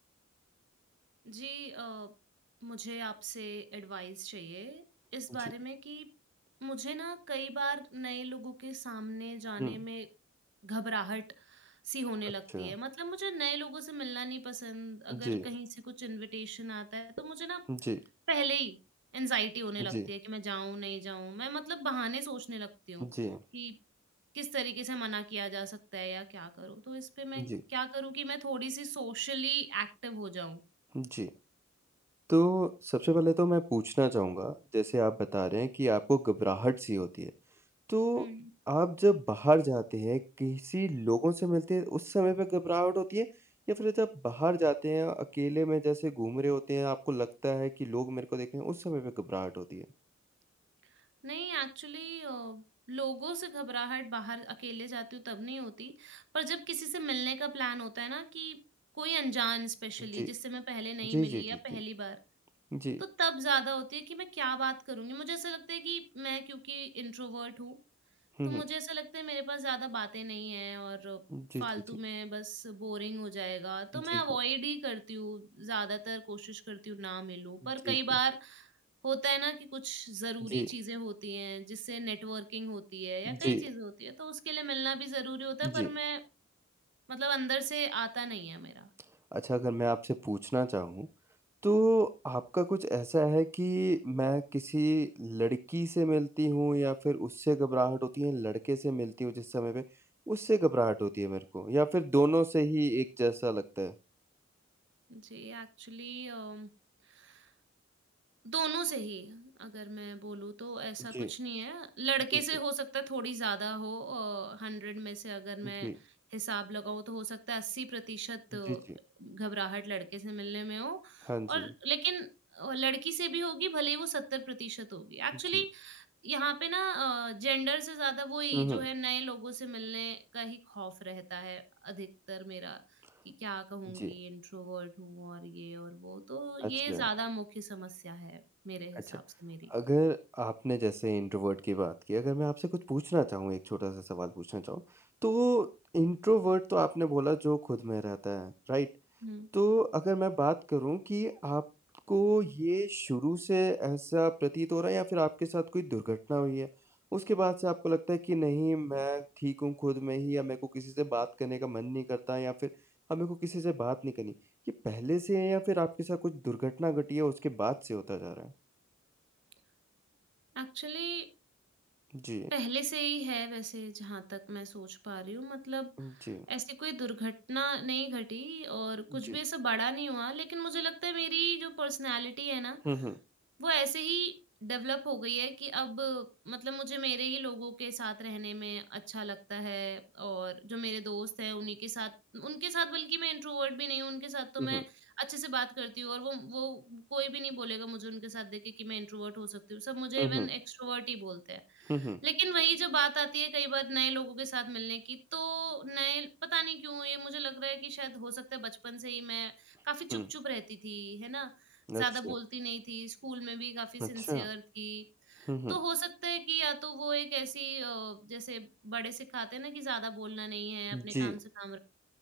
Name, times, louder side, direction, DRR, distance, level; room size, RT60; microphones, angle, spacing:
voice 1, 1.2-2.1 2.6-4.8 5.1-6.1 6.6-10.1 10.6-17.6 18.3-18.8 19.1-23.1 23.5-23.7 24.3-30.6 38.1-38.5 51.2-58.6 59.0-62.2 63.0-67.8 68.4-71.2 71.6-78.7 79.0-86.2 87.1-88.9 105.1-106.7 107.1-107.5 108.4-115.9 116.3-118.8 119.2-122.3 122.5-132.8 133.4-139.7 149.2-149.5 170.5-171.3 172.5-182.8 183.6-194.8 195.2-211.5 211.9-221.8, right 5 dB, 65° right, 12 dB, 1.2 m, -36 dB
voice 2, 15.1-15.5 17.7-18.0 19.9-20.1 23.0-23.4 27.4-27.6 30.9-31.3 32.3-37.3 37.9-38.3 38.7-43.3 43.7-49.8 60.1-60.3 61.1-61.4 62.7-63.0 68.4-68.6 71.3-71.6 73.9-74.2 77.9-78.0 80.5-80.7 83.3-83.7 85.6-85.9 89.3-91.1 91.6-99.8 100.3-103.9 111.1-111.3 115.6-116.0 118.7-118.8 121.3-121.7 128.5-128.8 133.9-134.1 136.6-137.0 139.7-144.8 145.2-145.7 145.9-148.9 149.5-151.6 152.1-156.7 157.1-162.7 163.1-164.3 164.8-168.5 172.1-172.5 176.0-176.4 179.2-179.4 182.9-183.1 194.6-194.8 200.2-200.5 201.9-202.2 210.1-210.2 211.9-212.3 214.0-214.5 215.5-215.8 220.9-221.4, right 1 dB, 15° right, 12 dB, 0.5 m, -31 dB
12.5 x 11.0 x 2.7 m, 0.25 s
head